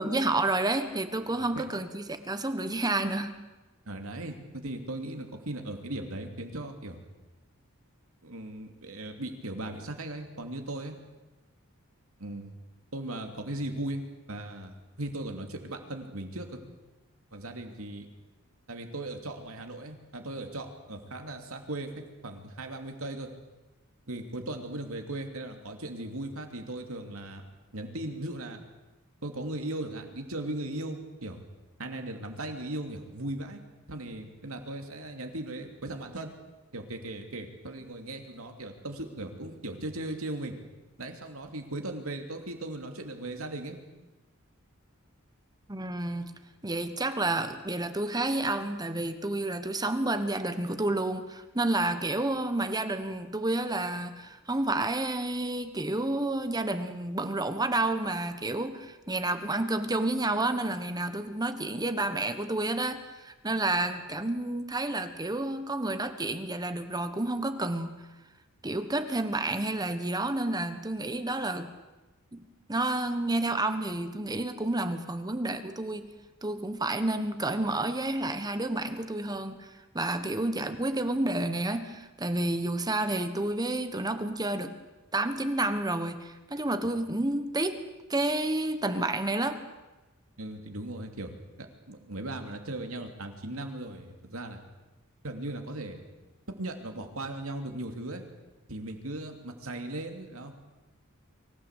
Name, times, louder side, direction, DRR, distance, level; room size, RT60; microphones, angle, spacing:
voice 1, 0.0-3.3 45.7-46.3 46.6-67.9 68.6-71.7 72.3-72.4 72.7-76.1 76.4-79.7 79.9-84.8 85.1-87.8 88.1-89.6, right 2 dB, 20° right, 9 dB, 1.3 m, -30 dB
voice 2, 1.3-1.6 3.9-7.0 8.2-10.9 12.2-12.5 12.9-16.6 17.3-18.1 18.7-21.9 22.2-23.3 24.1-27.4 27.7-28.6 29.2-31.4 31.8-33.6 33.9-36.3 36.7-40.5 41.0-43.8 86.8-86.9 90.4-91.3 91.6-94.6 95.2-96.0 96.6-98.2 98.7-100.5, right 1 dB, 70° right, 4 dB, 2.9 m, -38 dB
24.5 x 16.0 x 8.3 m, 1.1 s
head